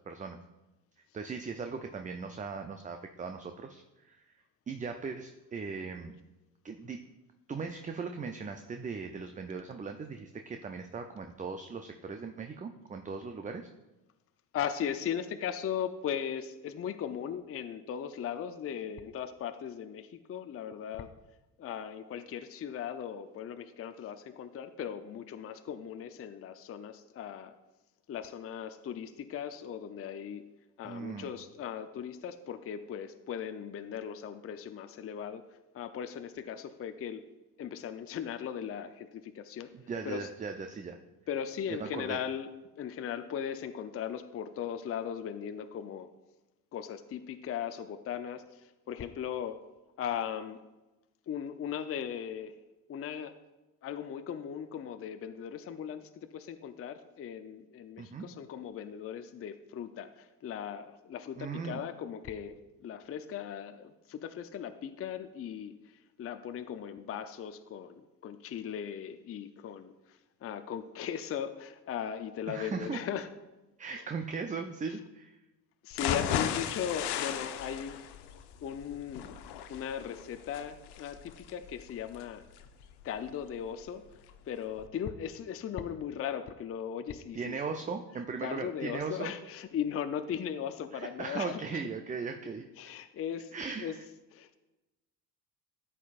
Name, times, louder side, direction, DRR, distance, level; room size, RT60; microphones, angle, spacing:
voice 1, 0.1-0.4 1.1-4.2 4.7-6.1 6.6-7.1 7.5-13.7 30.8-31.3 39.7-41.0 41.7-42.2 58.0-58.3 61.4-61.8 72.5-73.0 73.8-75.4 87.3-89.3 90.9-92.7 93.5-94.0, right 5 dB, 15° right, 6 dB, 0.5 m, -38 dB
voice 2, 14.5-21.1 21.6-27.5 28.1-30.4 30.8-35.4 35.7-37.2 37.6-39.7 40.0-40.3 41.3-42.5 42.8-46.1 46.7-49.6 50.0-50.6 51.3-52.6 52.9-53.3 53.8-73.3 74.0-74.1 75.8-78.1 78.6-79.2 79.7-82.4 83.0-84.0 84.5-87.6 88.4-91.6 92.8-93.5 93.8-93.9 94.3-94.5, left 8 dB, 30° left, 9 dB, 0.6 m, -38 dB
sound 1, 75.9-83.9 84.3-84.4 84.8-84.9, left 10 dB, 55° left, 0.9 m, -36 dB
13.0 x 7.6 x 2.5 m, 1.1 s
hypercardioid pair, 60°, 48 cm